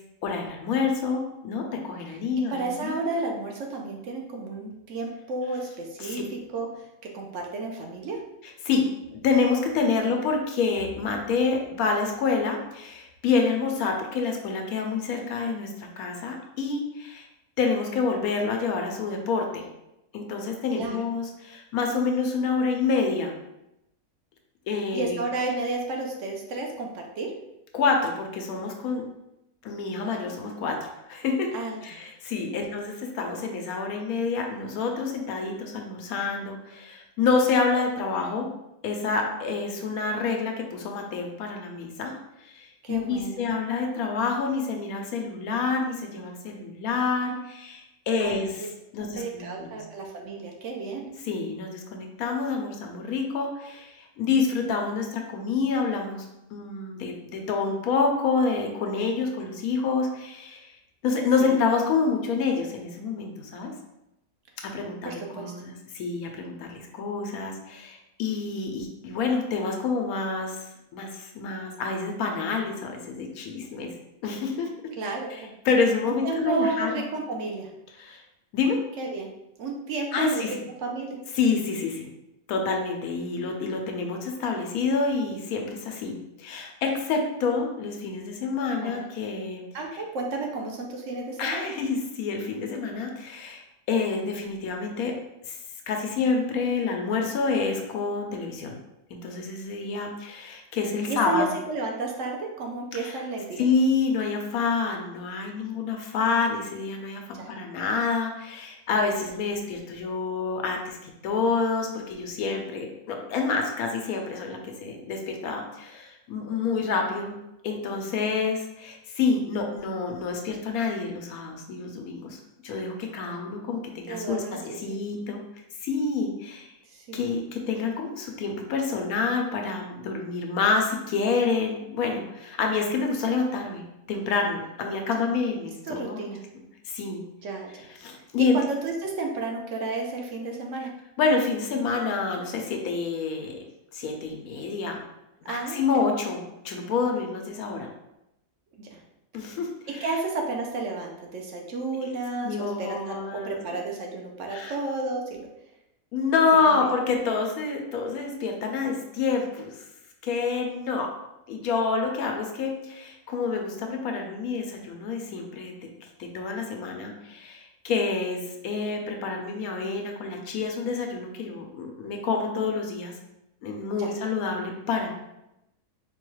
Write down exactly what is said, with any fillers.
hora del almuerzo, ¿no? Recoger al Y niño, para dejar al esa niño. hora del almuerzo también tienen como un tiempo Sí. específico que comparten en familia. Sí, tenemos que tenerlo porque Mate va a la escuela, viene a almorzar porque la escuela queda muy cerca de nuestra casa y tenemos que volverlo a llevar a su deporte. Entonces Claro. tenemos más o menos una hora y media. ¿Y esa hora y Eh, media es para ustedes tres compartir? Cuatro, porque somos con mi hija mayor, somos cuatro. Ah, ya. Sí, entonces estamos en esa hora y media, nosotros sentaditos almorzando. No se habla de trabajo, esa es una regla que puso Mateo para la mesa. Qué Ni se bueno. habla de trabajo, ni se mira el celular, ni se lleva el celular. Ay, Es, sí, nos dedicado a desconectamos. a la familia, qué bien. Sí, nos desconectamos, almorzamos rico, disfrutamos nuestra comida, hablamos mm, de, de todo un poco, de, con ellos, con los hijos. Nos, nos Sí, centramos como mucho en ellos en ese momento, ¿sabes? A por preguntarle supuesto. cosas, sí, a preguntarles cosas. Y, y- y bueno, temas como más, más, más, a veces banales, a veces de chismes. Claro, Pero es un un momento tiempo rico relajante. en familia. Dime. Qué bien. Un Ah, tiempo sí, rico en sí. familia. Sí, sí, sí, sí, totalmente. Y lo, y lo tenemos establecido y siempre es así. Excepto los fines de semana Ajá. que, Ah, okey, cuéntame cómo son tus fines de semana. ay, sí, el fin de semana, eh, definitivamente, s- casi siempre el almuerzo es con televisión. Entonces ese día, que es el ¿Y ese día sí te sábado, levantas tarde? ¿Cómo empieza el día? sí, no hay afán, no hay ningún afán, ese día no hay afán Ya, para nada. A veces me despierto yo antes que todos, porque yo siempre, no, es más, casi siempre soy la que se despierta mu- muy rápido. Entonces, sí, no, no, no despierto a nadie los sábados ni los domingos. Yo dejo que cada uno como que tenga te su duermes solito. espaciecito. Sí, Sí. que, que tengan como su tiempo personal para dormir más si quieren. Bueno, a mí es que me gusta levantarme temprano. A mí la cama me, me Es tu estorba rutina. muchísimo. Sí. Ya, ya. Y Y cuando tú ent- dices temprano, ¿qué hora es el fin de semana? bueno, el fin de semana, no sé, siete, siete y media, Ah, máximo okey, ocho. Yo no puedo dormir más de esa hora. ya. ¿Y qué haces apenas te levantas? ¿Desayunas o esperas a o Dios. preparas desayuno para todos? Y lo ¿cómo No, es? porque todos se, todos se despiertan a destiempos, que no. Y yo lo que hago es que, como me gusta prepararme mi desayuno de siempre, de, de toda la semana, que es eh, prepararme mi avena con la chía, es un desayuno que yo mm, me como todos los días, eh, muy Ya. saludable para mí.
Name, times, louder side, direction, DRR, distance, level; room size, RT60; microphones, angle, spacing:
voice 1, 0.2-3.1 6.0-6.2 8.6-8.8 9.1-17.3 17.6-19.6 20.1-23.3 24.7-25.2 27.7-29.0 29.6-31.5 31.8-38.5 38.8-42.1 42.4-48.5 48.9-49.8 51.2-56.3 56.5-60.7 61.0-63.7 64.6-70.6 70.9-73.9 74.2-74.7 75.3-77.0 78.0-78.2 78.5-78.8 80.1-80.5 81.4-82.1 82.5-89.7 89.9-90.0 91.4-95.1 95.5-95.6 95.9-98.8 99.1-101.5 103.0-103.1 103.6-117.3 117.6-125.4 125.8-126.7 127.1-136.3 136.9-137.2 138.0-138.6 141.2-143.6 143.9-145.0 145.4-147.9 149.3-150.0 152.0-152.1 152.4-153.6 154.5-154.8 156.1-159.7 160.2-161.1 161.5-165.7 166.2-173.1 173.6-175.1, left 4 dB, 85° left, 3 dB, 1.1 m, -28 dB
voice 2, 2.5-6.2 6.5-6.9 7.1-8.2 20.7-21.0 24.9-27.3 31.5-31.8 42.8-43.4 48.2-48.4 49.0-51.1 61.4-61.6 65.0-65.5 75.0-75.5 76.0-77.7 79.0-79.3 79.6-81.2 88.8-89.1 89.7-91.7 101.1-103.7 107.3-107.5 123.3-123.4 124.1-124.6 124.9-125.0 126.9-127.2 135.8-136.4 137.4-137.9 138.1-138.2 138.5-140.9 145.4-146.0 148.8-149.0 150.0-155.5 156.5-156.9 174.0-174.2, right 3 dB, 65° right, 1 dB, 0.8 m, -32 dB
4.3 x 2.3 x 3.1 m, 0.89 s
omnidirectional pair, 1.5 m